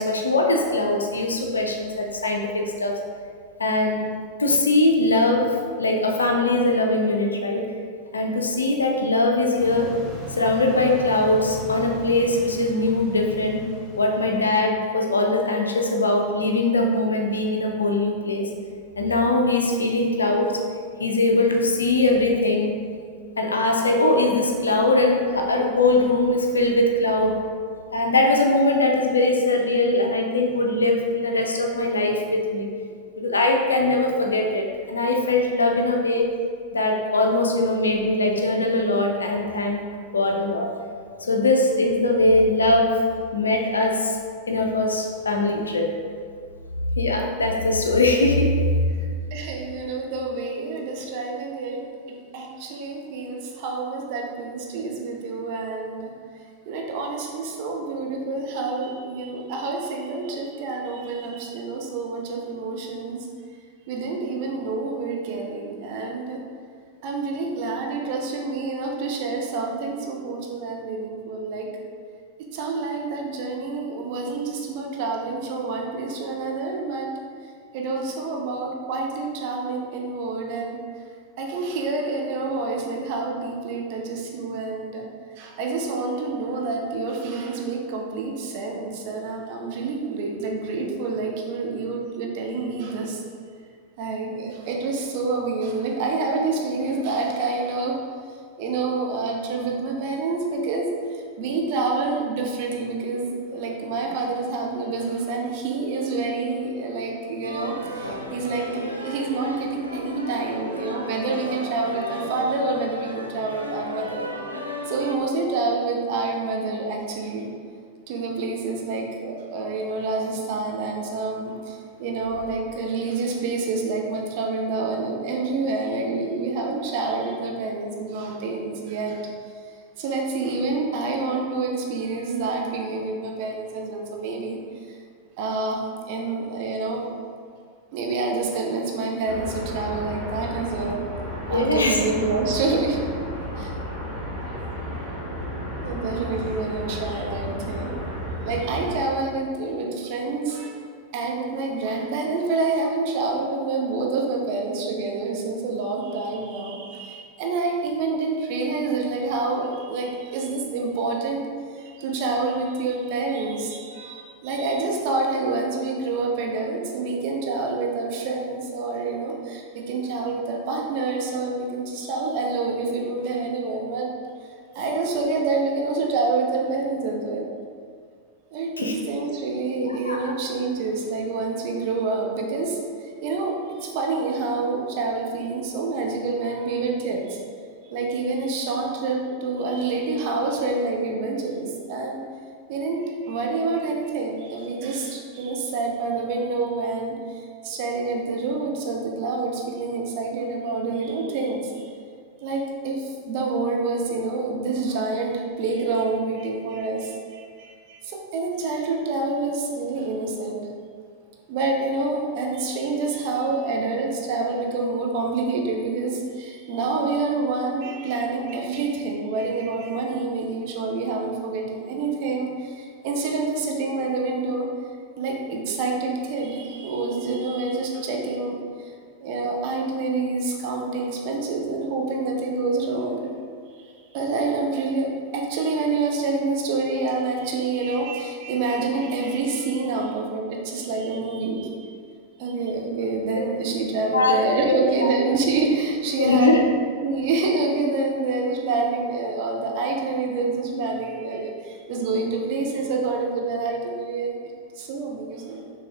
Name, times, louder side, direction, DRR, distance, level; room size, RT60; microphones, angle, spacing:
voice 1, 0.0-3.0 3.6-4.0 4.4-7.7 8.1-10.0 10.4-13.7 14.0-18.5 19.0-20.6 21.0-22.7 23.4-27.4 27.9-32.7 33.2-36.3 36.7-39.8 40.1-40.7 41.3-43.0 43.3-44.2 44.5-45.9 47.0-49.0 141.5-142.0 178.8-179.0 179.8-180.3 244.1-244.4 244.7-244.8 246.2-246.6, left 2 dB, 75° left, 3 dB, 0.5 m, -21 dB
sound 1, 9.6-14.6, equal, 15° right, 1.2 m, -38 dB
voice 2, 49.3-51.8 52.3-56.1 56.7-63.3 63.9-66.4 67.0-71.7 72.5-77.1 77.7-80.8 81.4-85.0 85.4-93.2 94.0-98.0 98.3-114.3 114.9-117.5 118.1-129.3 130.0-134.6 134.9-135.0 135.4-135.8 136.1-137.1 137.9-141.0 141.5-143.0 143.6-143.7 145.8-148.0 148.4-150.9 151.1-174.1 174.7-177.5 178.5-187.4 187.8-192.2 192.7-201.8 202.4-210.7 211.5-224.7 225.2-228.9 229.2-233.3 233.7-241.9 242.4-246.6 247.0-254.4 254.8-255.7, right 3 dB, 50° right, 0 dB, 0.6 m, -27 dB
sound 2, 107.4-115.1, equal, 90° right, 0.4 m, -35 dB
sound 3, 139.3-148.9, equal, ahead, 1.4 m, -33 dB
5.8 x 3.1 x 2.3 m, 2.1 s
figure-of-eight pair, 90°, 0 cm